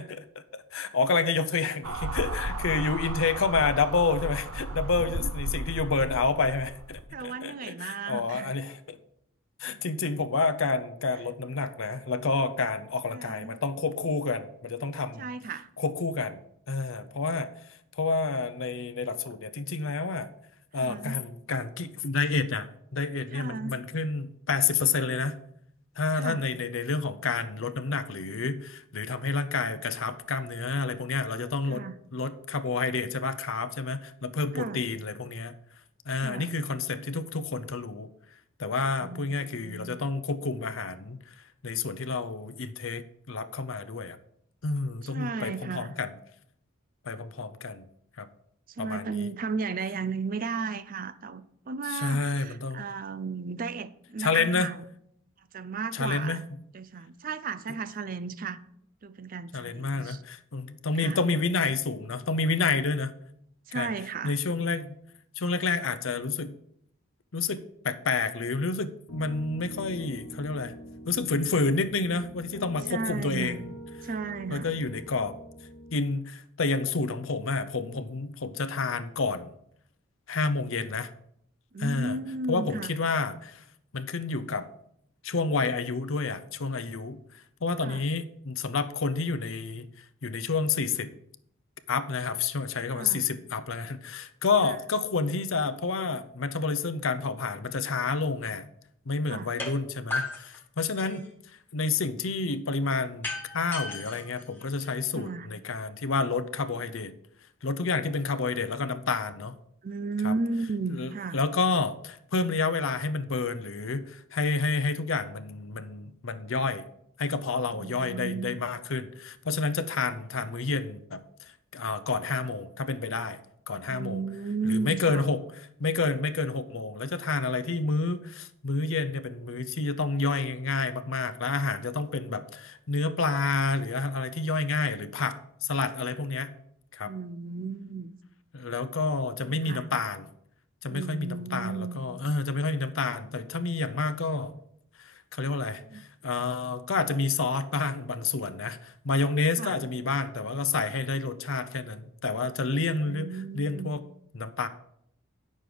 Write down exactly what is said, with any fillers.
อ๋อกำลังจะยกตัวอย่างนี้คือยูอินเทคเข้ามาดับเบิลใช่ไหมดับเบิลสิ่งที่ยูเบิร์นเอาไปใช่ไหมแต่ว่าเหนื่อยมาอ๋อกอันนี้จริงๆผมว่าการการลดน้ำหนักนะแล้วก็การออกกำลังกายมันต้องควบคู่กันมันจะต้องทใช่ค่ะำควบคู่กันอ่าเพราะว่าเพราะว่าในในหลักสูตรเนี่ยจริงๆแล้วอ่ะเอ่อการค่ะการกิไดเอทอ่ะไดเอทเนี่ยมันมันค่ะขึ้นแปดสิบเปอร์เซ็นต์เลยนะถ้าถ้าในค่ะในในเรื่องของการลดน้ำหนักหรือหรือทำให้ร่างกายกระชับกล้ามเนื้ออะไรพวกเนี้ยเราจะต้องลดค่ะลดคาร์โบไฮเดรตใช่ไหมคาร์บใช่ไหมแล้วเพิ่มโปรตีนค่ะอะไรพวกเนี้ยอ่าอันนี้คือค่ะคอนเซ็ปต์ที่ทุกทุกคนเขารู้ แต่ว่าอืพูดง่ายๆคือเราจะต้องมควบคุมอาหารในส่วนที่เราอินเทครับเข้ามาด้วยอ่ะอืมต้องใช่ไปพค่ะร้อมๆกันไปพร้อมๆกันครับปใช่มันระมาณนี้ทำอย่างใดอย่างหนึ่งไม่ได้ค่ะแต่เพราะว่าใช่มันต้องเอ่อไดเอทในชาเลนจ์นะอาหารอาจจะมากกว่าชาเลนจ์ไหมโดยใช่ใช่ค่ะใช่ค่ะ challenge ค่ะดูเป็นการ ชาเลนจ์มาก challenge นะต้องต้องมีต้องมีค่ะวินัยสูงเนอะต้องมีวินัยด้วยนะใช่การค่ะในช่วงแรกช่วงแรกๆอาจจะรู้สึกรู้สึกแปลกๆหรือรู้สึกมันไม่ค่อยเขาเรียกว่าอะไรรู้สึกฝืนๆนิดนึงนะว่าที่ต้องมาคใช่วบคุมตัวเอง ใช่แล้วค่ะก็อยู่ในกรอบกินแต่อย่างสูตรของผมอ่ะผมผมผมจะทานก่อนห้าโมงเย็นนะอือ่าเพราะมว่าผมค่ะคิดว่ามันขึ้นอยู่กับช่วงวัยอายุด้วยอ่ะช่วงอายุเพราะว่าตอนนี้ค่ะสำหรับคนที่อยู่ในอยู่ในช่วงสี่สิบอัพนะครับช่วงใช้คำว่าสี่สิบค่ะอัพแล้วกันก็ก็ค่ะควรที่จะเพราะว่า metabolism การเผาผลาญมันจะช้าลงอ่ะไม่เหมือนวัยค่ะรุ่นใช่ไหมเพราะฉะนั้น ในสิ่งที่ปริมาณข้าวหรืออะไรเงี้ยผมก็จะใช้สูตรในค่ะการที่ว่าลดคาร์โบไฮเดรตลดทุกอย่างที่เป็นคาร์โบไฮเดรตแล้วก็น้ำตาลเนาะอืครับมแล้วค่ะแล้วก็เพิ่มระยะเวลาให้มันเบิร์นหรือให้ให้ให้ทุกอย่างมันมันมันย่อยให้กระเพาะเราอืย่อยได้ได้มามกขึ้นเพราะฉะนั้นจะทานทานมื้อเย็นแบบอ่าก่อนห้าโมงถ้าเป็นไปได้ก่อนห้าอืโมงหรือมไม่เกินหค่ะกไม่เกินไม่เกินหกโมงแล้วจะทานอะไรที่มื้อ มื้อเย็นเนี่ยเป็นมื้อที่จะต้องย่อยง่ายมากๆและอาหารจะต้องเป็นแบบเนื้อปลาหรืออะไรที่ย่อยง่ายหรือผักสลัดอะไรพวกเนี้ยครับอืมแล้วก็จะไม่มีน้ำตาค่ะลจะอืไม่ค่อยมีน้ำตาลแล้วก็มเออจะไม่ค่อยมีน้ำตาลแต่ถ้ามีอย่างมากก็เขาเรียกว่าอะไรเอ่อก็อาจจะมีซอสบ้างบางส่วนนะมายองเนสก็อาจจะมีค่ะบ้างแต่ว่าก็ใส่ให้ได้รสชาติแค่นั้นแต่ว่าจะเลี่ยงอืเลี่ยงเลี่ยงพวกมน้ำตาล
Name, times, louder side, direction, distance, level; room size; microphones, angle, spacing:
voice 1, 0.0-9.0 9.6-15.3 15.8-16.4 16.7-17.5 18.0-20.3 20.7-25.4 26.0-31.8 32.1-35.5 36.1-38.1 38.6-41.2 41.6-44.2 44.6-46.1 47.1-47.8 48.2-48.3 48.8-49.3 51.9-52.8 54.2-54.7 55.9-56.4 59.5-63.1 63.7-63.9 64.2-65.0 65.4-66.6 67.3-70.7 71.1-73.6 74.5-75.4 75.9-79.5 80.3-81.1 81.8-82.2 82.5-83.6 83.9-84.7 85.2-87.2 87.6-89.9 90.2-91.2 91.9-98.7 99.1-101.2 101.7-107.1 107.6-109.5 110.2-110.3 110.9-116.9 117.2-121.2 121.7-123.4 123.7-124.2 124.6-125.4 125.8-136.6 136.9-137.1 138.5-140.3 140.8-144.6 145.0-154.1 154.3-154.7, left 4 dB, 65° left, 0.7 m, -29 dB
sound 1, 1.8-7.1, right 1 dB, 85° right, 0.9 m, -34 dB
voice 2, 7.1-8.5 13.1-13.5 15.2-15.7 20.7-21.2 23.3-23.7 26.1-26.4 31.7-31.9 34.5-34.8 36.2-36.5 39.0-40.0 45.0-46.0 48.7-54.8 55.5-56.5 56.7-58.6 59.0-60.2 61.0-61.2 63.7-64.4 72.9-73.6 74.0-74.7 81.7-82.9 87.8-88.1 92.9-93.2 94.6-94.8 99.3-99.5 105.1-105.5 109.8-111.4 117.7-118.5 123.9-125.2 137.0-138.2 139.4-139.9 140.9-142.0 145.9-146.0 149.6-149.8 153.0-153.9, right 4 dB, 40° right, 0.4 m, -34 dB
Piano, 69.1-76.0, right 1 dB, 90° left, 1.3 m, -44 dB
sound 2, 99.6-99.7 100.1-101.3 103.2-105.2, left 3 dB, 10° left, 1.4 m, -35 dB
9.3 x 6.4 x 5.1 m
head